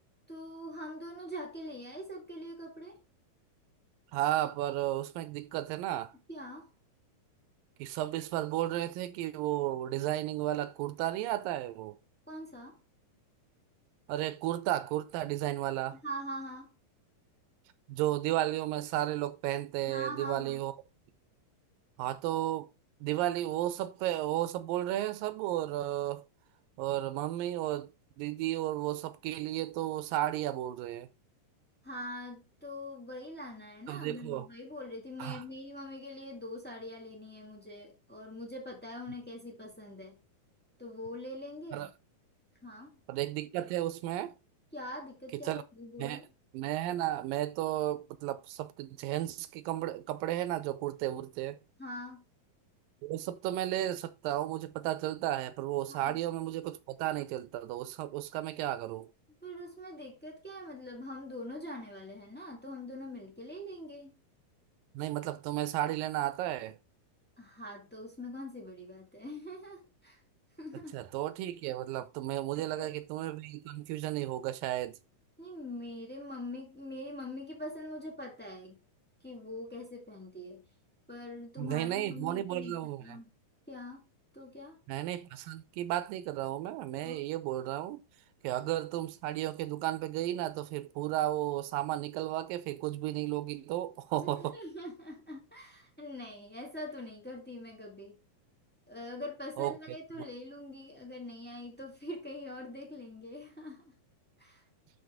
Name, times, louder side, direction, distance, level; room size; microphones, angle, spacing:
voice 1, 0.3-3.0 6.3-6.7 12.3-12.8 16.0-16.7 19.9-20.6 31.8-40.2 40.8-41.9 42.6-43.0 44.7-46.3 51.8-52.2 55.9-56.2 59.3-64.1 67.4-70.2 70.6-70.9 72.5-72.9 75.4-78.8 79.2-80.6 81.1-82.7 83.0-83.2 83.7-84.0 84.3-84.8 87.0-87.2 94.2-98.2 98.9-103.9 104.4-104.6, left 1 dB, 10° left, 0.6 m, -43 dB
voice 2, 4.1-6.1 7.8-12.0 14.1-16.0 17.9-20.7 22.0-22.7 23.0-26.2 26.8-27.9 28.2-31.1 33.9-34.5 35.2-35.4 41.7-41.9 43.1-44.3 45.3-45.6 46.0-46.2 46.5-51.6 53.0-59.1 64.9-66.8 70.9-75.0 81.6-83.2 84.9-88.0 88.4-94.6 99.6-99.8, right 14 dB, 80° right, 2.4 m, -33 dB
12.0 x 4.3 x 3.6 m
omnidirectional pair, 4.0 m